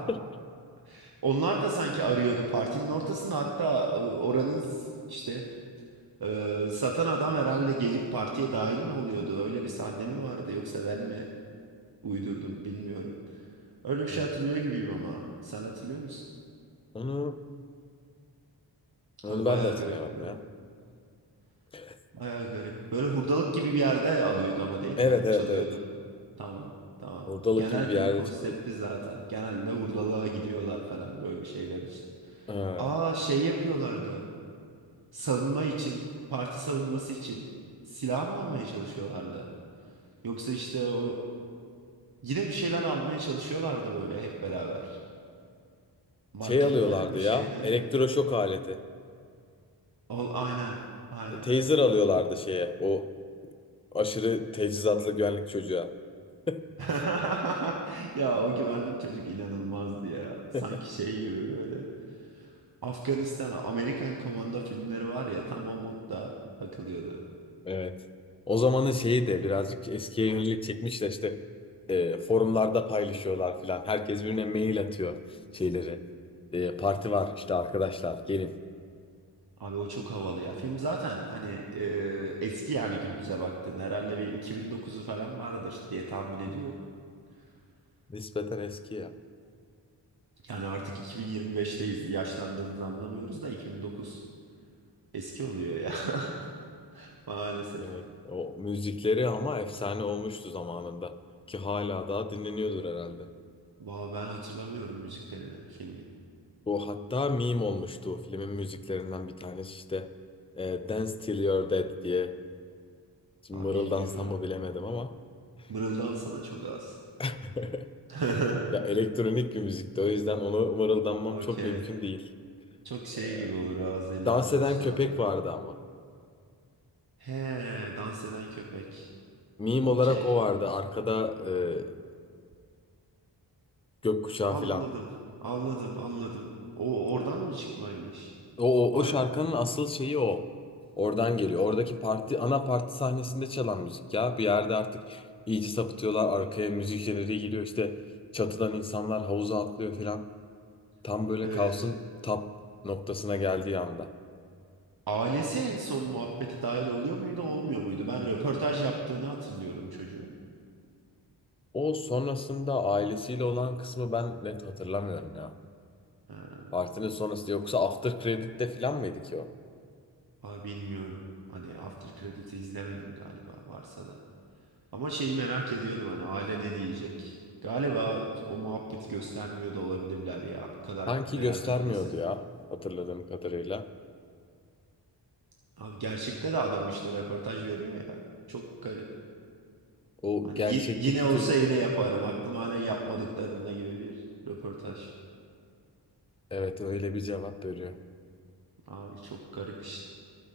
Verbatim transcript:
Onlar da sanki arıyordu partinin ortasında, hatta oranın işte e, satan adam herhalde gelip partiye dahil mi oluyordu? Öyle bir sahne mi vardı, yoksa ben mi uydurdum bilmiyorum. Öyle bir şey hatırlıyor gibiyim ama sen hatırlıyor musun? Onu onu ben de hatırlıyorum ya. Bayağı garip. Böyle hurdalık gibi bir yerde alıyordu ama değil mi? Evet evet evet. Tamam tamam. Hurdalık gibi bir yerde. Konsepti zaten. Genelde hurdalığa gidiyorlar falan böyle şeyler için. Evet. Aa şey yapıyorlardı. Savunma için, parti savunması için silah mı almaya çalışıyorlardı? Yoksa işte o yine bir şeyler almaya çalışıyorlardı böyle hep beraber. Market şey alıyorlardı ya, şey. Elektroşok aleti. O, aynen, aynen. Taser alıyorlardı şeye, o aşırı teçhizatlı güvenlik çocuğa. Ya o güvenlik çocuk inanılmazdı ya. Sanki şey gibi böyle. Afganistan, Amerikan Komando filmleri var ya, tam o modda takılıyordu. Evet. O zamanın şeyi de birazcık eskiye yönelik çekmişler işte. E, forumlarda paylaşıyorlar filan. Herkes birbirine mail atıyor şeyleri. E, parti var işte arkadaşlar gelin. Abi o çok havalı ya. Film zaten hani e, eski yani günümüze baktın. Herhalde bir iki bin dokuzu falan vardı işte diye tahmin ediyorum. Nispeten eski ya. Yani artık iki bin yirmi beşteyiz. Yaşlandığımızı anlamıyoruz da iki bin dokuz eski oluyor ya. Maalesef. Evet, o müzikleri ama efsane olmuştu zamanında. Ki hala daha dinleniyordur herhalde. Valla ben hatırlamıyorum müzikleri filmi. O hatta meme olmuştu o filmin müziklerinden bir tanesi işte. E, Dance Till You're Dead diye. Şimdi mırıldansam mı bilemedim ama. Mırıldansana çok az. Ya elektronik bir müzikti, o yüzden onu mırıldanmam okay. Çok mümkün değil. Çok şey gibi olur ağzıyla. Dans eden köpek vardı ama. He, dans eden köpek. Meme olarak okay. O vardı arkada e, gökkuşağı filan. Anladım, anladım, anladım. O oradan mı çıkmaymış? O, o, o şarkının asıl şeyi o. Oradan geliyor. Oradaki parti, ana parti sahnesinde çalan müzik ya. Bir yerde artık iyice sapıtıyorlar, arkaya müzik jeneriği geliyor işte çatıdan insanlar havuza atlıyor filan. Tam böyle evet. Kaos'un top noktasına geldiği anda. Ailesi en son muhabbeti dahil oluyor muydu, olmuyor muydu? Ben röportaj yaptığını hatırlıyorum çocuğun. O sonrasında ailesiyle olan kısmı ben net hatırlamıyorum ya. Ha. Partinin sonrasında, yoksa After Credit'te filan mıydı ki o? Abi bilmiyorum. Hani After Credit'i izlemedim galiba, varsa da. Ama şeyi merak ediyorum hani, aile ne diyecek? Galiba o muhabbeti göstermiyor da olabilirler ya. Bu kadar sanki göstermiyordu ya, hatırladığım kadarıyla. Abi gerçekte de adam işte röportaj veriyor ya. Çok garip. O hani gerçek yine olsa yine yaparım. Aklım hani yapmadıklarında gibi bir röportaj. Evet, öyle bir cevap veriyor. Abi çok garip işte.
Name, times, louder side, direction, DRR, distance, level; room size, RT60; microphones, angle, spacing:
voice 1, 0.9-5.4 6.2-11.2 12.0-13.4 13.8-16.2 19.3-20.3 22.1-25.8 26.4-26.7 27.0-27.3 27.6-34.2 35.1-36.0 36.3-37.4 37.8-39.5 40.2-41.2 42.2-45.0 46.3-47.9 50.1-50.8 51.1-51.5 56.8-60.4 60.6-61.8 62.4-62.5 62.8-66.3 66.6-67.2 79.6-86.7 90.4-94.2 95.1-96.5 96.9-97.9 103.8-106.1 113.5-114.3 115.7-116.9 118.1-118.7 121.3-121.8 122.8-125.3 127.2-129.1 129.8-130.2 134.5-135.1 135.4-136.5 136.8-138.3 138.9-139.2 151.4-151.7 155.1-160.3 166.3-166.7 170.4-171.2 171.5-174.2 174.9-177.4 177.6-182.0 185.8-188.2 188.5-189.0 190.5-195.1 198.9-200.0, right 3 dB, 55° right, 1 dB, 1.1 m, -32 dB
voice 2, 16.9-17.4 19.2-20.4 21.7-21.9 25.0-25.7 27.3-28.6 32.5-32.9 46.4-48.8 51.3-53.1 53.9-55.9 56.5-56.6 60.5-60.7 67.7-68.0 68.5-71.4 71.9-75.2 75.5-76.0 76.5-78.6 88.1-89.1 97.8-101.1 101.5-103.3 106.7-110.1 110.6-112.4 113.5-115.1 117.2-117.9 118.7-122.2 123.2-123.5 124.2-125.8 129.6-131.9 134.0-134.9 138.6-140.5 141.0-148.0 148.3-150.2 151.0-152.0 152.2-152.5 152.8-154.1 161.7-165.5 166.7-169.5 181.1-183.9 190.2-191.5 196.5-197.9, left 3 dB, 15° left, 12 dB, 0.5 m, -29 dB
24.0 x 9.3 x 4.2 m, 2.2 s
wide cardioid pair, 95°, 44 cm